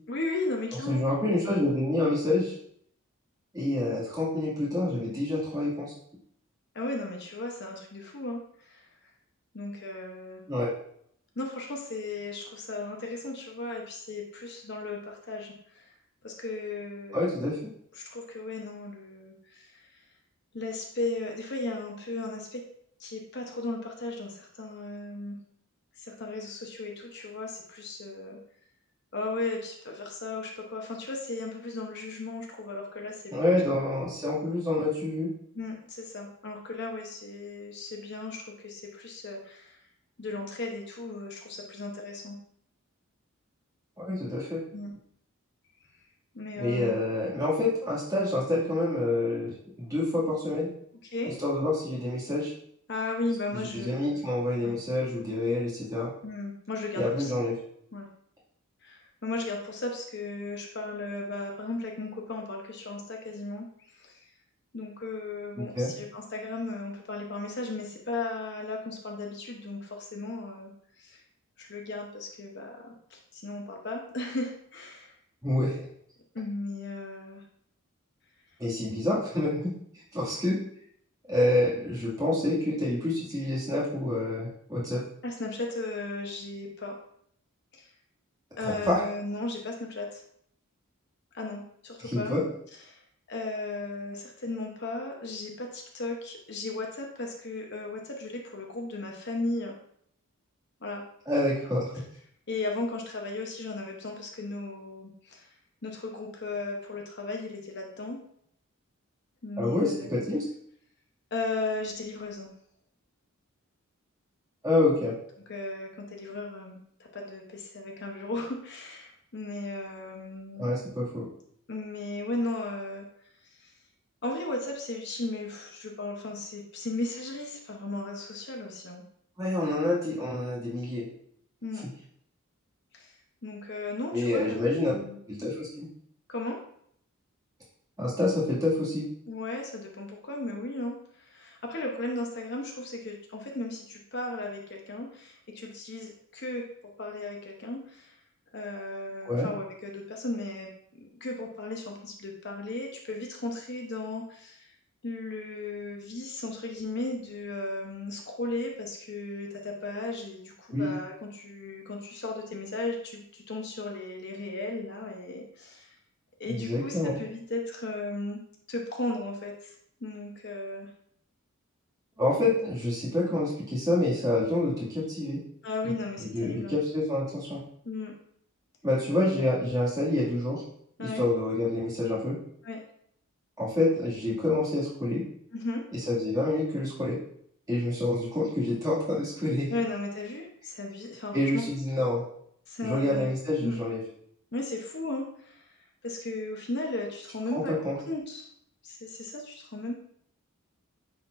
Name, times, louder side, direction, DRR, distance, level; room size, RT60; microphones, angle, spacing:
voice 1, 0.1-1.0 6.7-8.9 9.5-10.4 11.4-15.9 16.2-17.2 17.9-19.9 20.5-22.6 23.0-25.4 26.0-28.4 29.1-33.2 33.7-33.9 35.5-39.8 40.2-42.4 44.7-44.9 46.3-46.9 51.0-51.4 52.9-54.1 54.6-54.7 56.2-57.3 57.9-58.1 58.8-64.3 64.7-70.7 71.0-71.2 71.6-75.1 76.3-77.4 85.2-86.9 87.7-87.9 88.6-90.2 91.3-92.3 92.9-93.0 93.3-99.7 100.8-101.0 102.5-105.5 105.8-108.2 109.4-110.3 111.3-112.5 115.5-116.8 117.1-120.7 121.7-123.0 123.4-123.7 124.2-129.0 131.6-131.9 132.9-133.2 133.4-135.2 136.3-136.6 139.3-146.7 147.0-148.2 148.5-150.7 150.9-154.7 155.0-165.9 166.4-168.4 168.7-169.7 170.0-170.9 175.6-176.7 177.8-178.1 181.0-181.2 182.6-182.8 185.5-185.8 189.7-191.6 192.7-193.3 193.6-193.8 194.5-195.7 196.0-197.7 198.1-198.5 198.8-199.9, left 2 dB, 50° left, 1 dB, 0.9 m, -36 dB
voice 2, 0.9-2.5 3.5-5.9 10.5-10.7 17.1-17.7 33.3-35.3 44.0-44.6 46.6-49.5 49.8-50.7 51.4-52.5 53.5-56.1 57.0-57.5 65.6-65.9 75.4-75.7 78.6-79.7 80.1-80.6 81.3-85.0 88.6-89.0 92.0-92.4 101.3-101.9 109.6-110.4 114.6-115.1 120.6-121.3 129.4-131.1 134.1-134.9 135.3-135.9 138.0-139.0 149.2-149.5 160.7-160.9 166.5-167.2 172.2-175.4 176.2-177.6 178.8-180.6 181.0-182.4 183.6-185.2 185.9-187.2 187.7-189.7 191.3-192.2 192.8-194.0 197.5-198.0, left 2 dB, 15° right, -8 dB, 2.2 m, -27 dB
9.7 x 4.3 x 2.6 m, 0.66 s
head